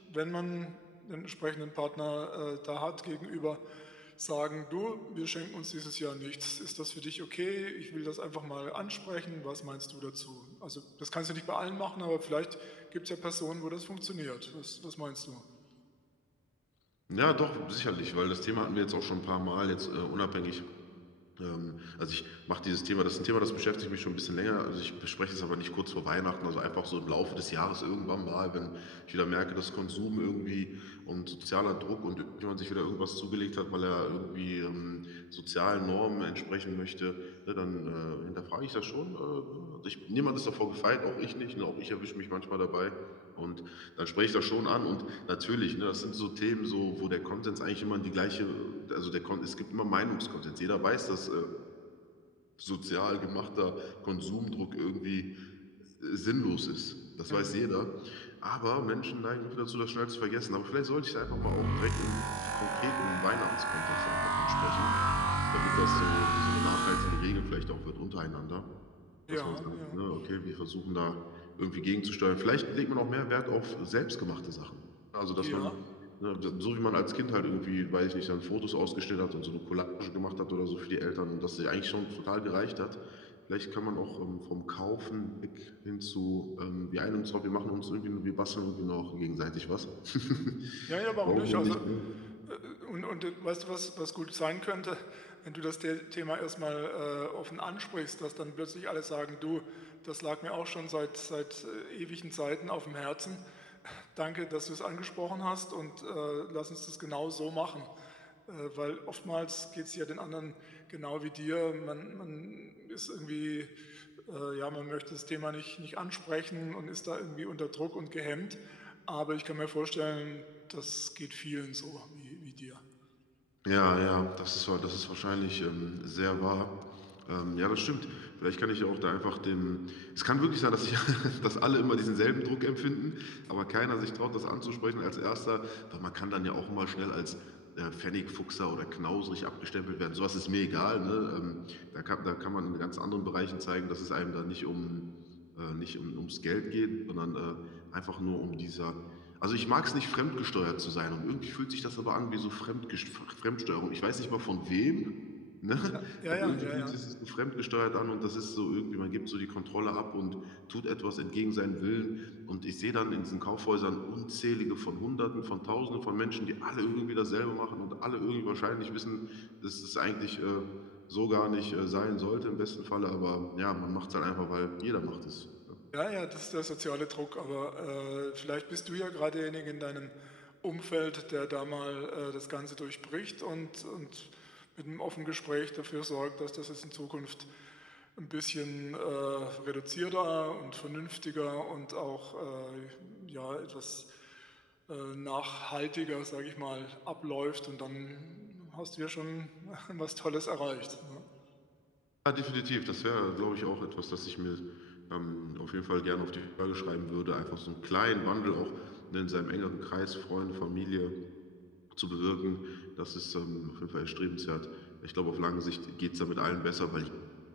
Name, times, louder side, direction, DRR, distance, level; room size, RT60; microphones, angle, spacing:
voice 1, 0.1-15.4 57.3-57.5 69.3-70.0 75.4-75.8 90.3-90.5 90.9-91.8 92.5-120.4 120.7-122.8 155.9-156.9 175.9-194.6 194.9-201.2, equal, 5° left, 8 dB, 1.0 m, -39 dB
voice 2, 17.1-20.6 21.4-42.9 43.4-51.5 52.6-55.5 56.0-62.2 62.5-65.2 65.5-68.6 69.3-71.1 71.6-74.8 75.1-75.7 76.2-90.9 91.3-92.0 123.6-126.7 127.0-145.0 145.5-147.5 147.9-148.9 149.4-155.0 155.6-170.6 171.1-175.8 202.2-211.1 212.0-214.6 215.0-217.1, left 2 dB, 75° left, 11 dB, 1.2 m, -34 dB
Laser Charge, 61.2-67.7, right 2 dB, 90° right, 3.1 m, -31 dB
27.0 x 22.5 x 7.9 m, 2.2 s
head